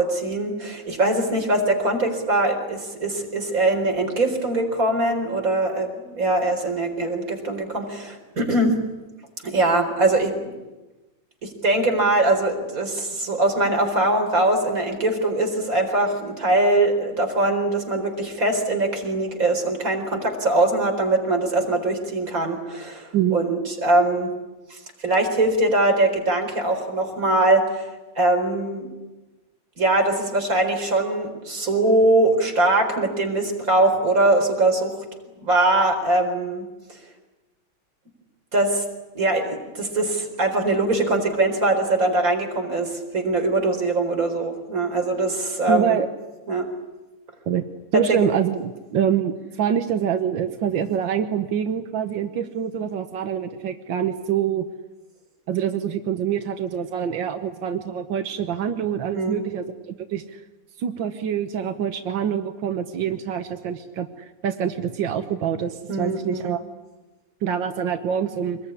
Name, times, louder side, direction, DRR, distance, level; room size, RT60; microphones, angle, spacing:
voice 1, 0.0-8.9 9.4-10.5 11.4-24.3 24.7-27.9 28.1-28.9 29.8-35.0 35.4-37.0 38.5-38.8 39.1-46.0 46.5-46.7 47.9-48.2 59.1-59.4 65.9-66.5, right 2 dB, 45° right, 3 dB, 4.8 m, -22 dB
voice 2, 45.7-46.1 47.5-47.6 47.9-54.7 55.5-59.7 60.1-60.4 60.8-66.6 67.4-68.6, right 8 dB, 90° right, 7 dB, 1.9 m, -25 dB
25.0 x 21.0 x 10.0 m, 1.1 s
omnidirectional pair, 2.0 m